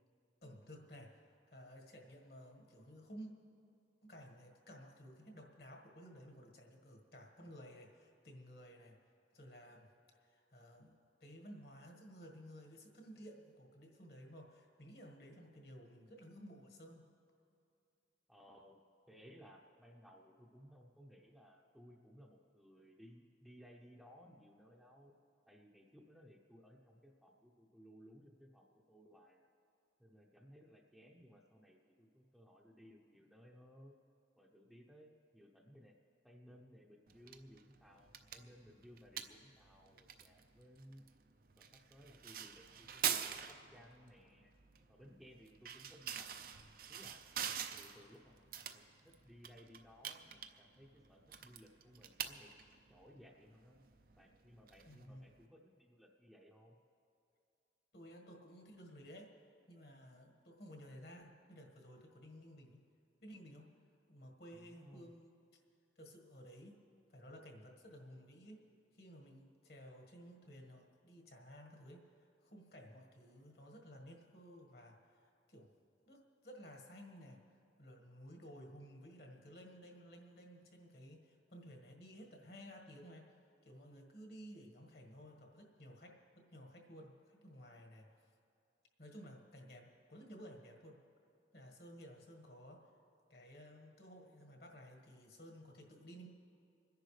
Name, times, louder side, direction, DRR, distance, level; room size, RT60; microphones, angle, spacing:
voice 1, 0.4-3.3 4.0-9.0 9.3-9.9 10.2-17.0 54.9-55.3 57.9-59.3 59.7-62.8 63.2-63.7 64.1-65.6 65.9-66.8 67.1-68.6 69.0-75.7 76.0-83.3 83.6-88.2 89.0-91.0 91.5-92.9 93.3-96.3, equal, 55° left, 1 dB, 1.7 m, -55 dB
voice 2, 18.3-18.8 19.1-25.1 25.5-29.5 30.0-34.0 34.4-35.9 36.2-41.0 41.6-44.5 44.9-46.6 46.9-47.2 47.7-53.8 54.2-56.8 64.5-65.1, equal, ahead, -1 dB, 0.7 m, -61 dB
sound 1, 37.1-55.4, right 9 dB, 50° right, 0.6 m, -46 dB
27.0 x 10.5 x 3.3 m, 2.5 s
head